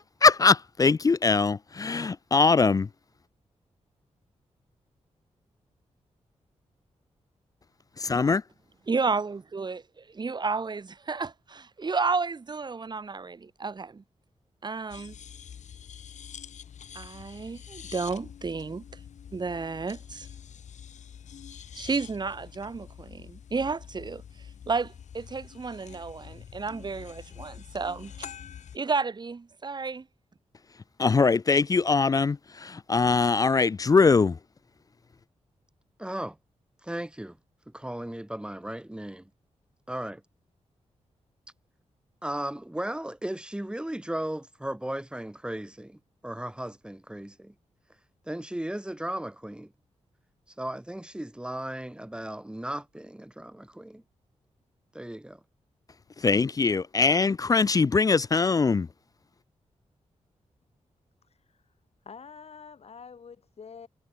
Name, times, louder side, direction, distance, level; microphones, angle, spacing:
voice 1, 0.2-2.9 8.0-8.4 31.0-34.4 56.2-58.9, left 4 dB, 30° left, 0.4 m, -22 dB
voice 2, 8.9-9.8 10.1-14.0 14.6-15.1 16.9-18.8 19.3-20.3 21.7-24.2 24.7-28.1 28.7-30.0, right 4 dB, 35° right, 1.5 m, -32 dB
sound 1, 14.9-28.8, left 8 dB, 90° left, 6.8 m, -46 dB
voice 3, 36.0-36.4 36.8-37.4 37.7-39.3 39.9-40.2 42.2-47.5 48.3-49.7 50.6-54.0 54.9-55.4, right 1 dB, 10° right, 4.7 m, -36 dB
voice 4, 61.2-61.7 62.0-63.9, left 6 dB, 60° left, 4.3 m, -47 dB
wide cardioid pair, 95°, 12 cm